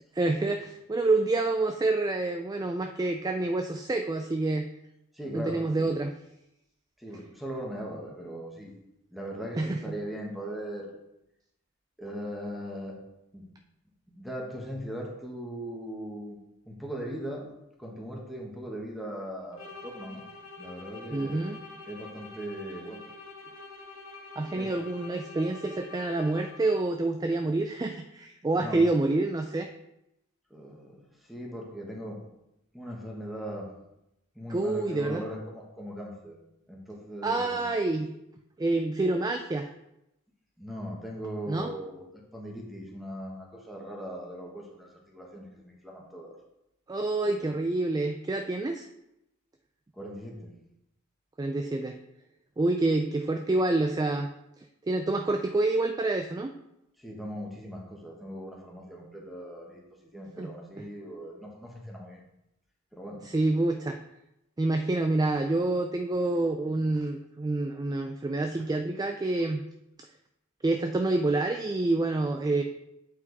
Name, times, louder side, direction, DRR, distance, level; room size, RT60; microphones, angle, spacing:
voice 1, 0.1-4.7 5.3-6.1 9.6-9.9 21.1-21.6 24.4-29.7 34.5-35.2 37.2-38.1 38.6-39.7 41.5-41.7 46.9-48.9 51.4-52.0 52.6-54.3 54.9-56.5 60.4-60.9 63.3-64.0 64.6-69.6 70.6-72.6, right 2 dB, 20° right, 6 dB, 0.3 m, -27 dB
voice 2, 5.1-5.9 7.0-8.7 9.1-11.0 12.0-13.0 13.3-13.5 14.1-16.4 16.6-17.4 17.8-20.3 20.6-21.6 21.8-23.0 24.5-24.7 28.5-28.9 30.5-32.2 32.7-33.7 34.3-36.4 36.7-37.7 40.6-46.4 47.2-47.6 49.9-50.5 57.0-59.8 60.1-62.2 62.9-63.3, equal, ahead, -2 dB, 1.5 m, -39 dB
sound 1, 19.5-27.1, left 3 dB, 75° left, 1.6 m, -46 dB
8.4 x 4.9 x 4.1 m, 0.86 s
head